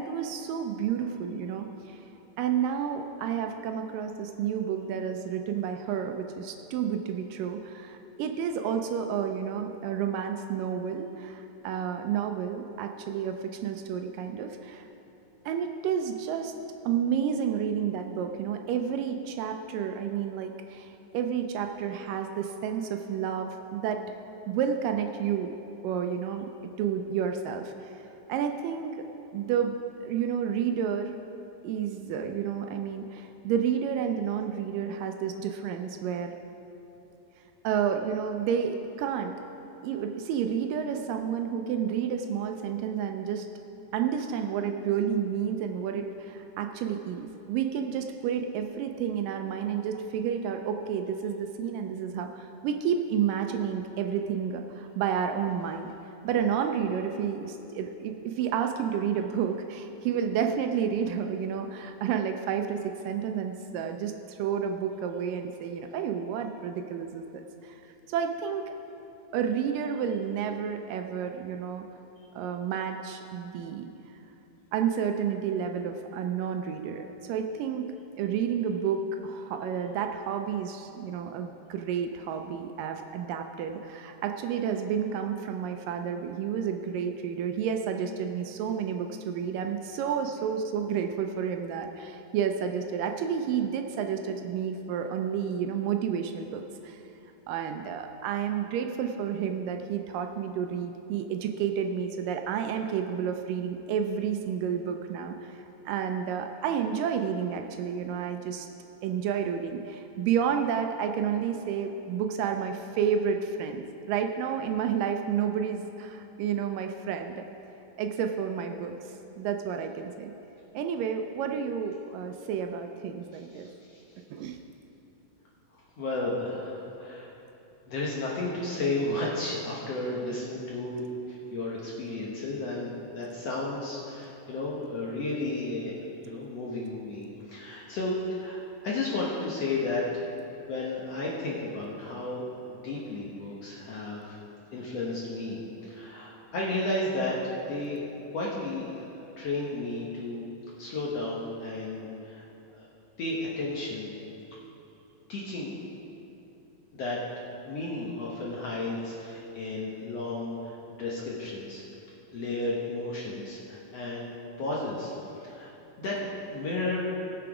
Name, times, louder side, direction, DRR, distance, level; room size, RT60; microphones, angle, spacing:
voice 1, 0.0-2.0 2.4-14.9 15.5-16.5 16.9-24.0 24.5-25.5 25.8-28.0 28.3-29.0 29.3-29.8 30.0-31.2 31.6-36.3 37.6-39.3 39.8-43.5 43.9-55.9 56.2-67.3 67.6-67.8 68.1-68.7 69.3-71.9 72.4-73.9 74.7-77.9 78.2-97.0 97.5-108.7 109.0-117.4 118.0-119.0 119.4-120.3 120.7-123.7 124.3-124.6, right 8 dB, 80° right, 5 dB, 2.1 m, -30 dB
voice 2, 123.3-124.5 125.7-127.3 127.9-135.9 136.2-140.3 140.7-142.4 142.7-144.4 144.7-150.5 150.8-152.5 152.7-152.9 153.2-154.2 155.3-155.7 156.9-157.2 157.7-161.8 162.3-165.7 166.0-167.0, left 2 dB, 65° left, -4 dB, 1.7 m, -33 dB
17.5 x 6.9 x 4.9 m, 3.0 s
omnidirectional pair, 4.1 m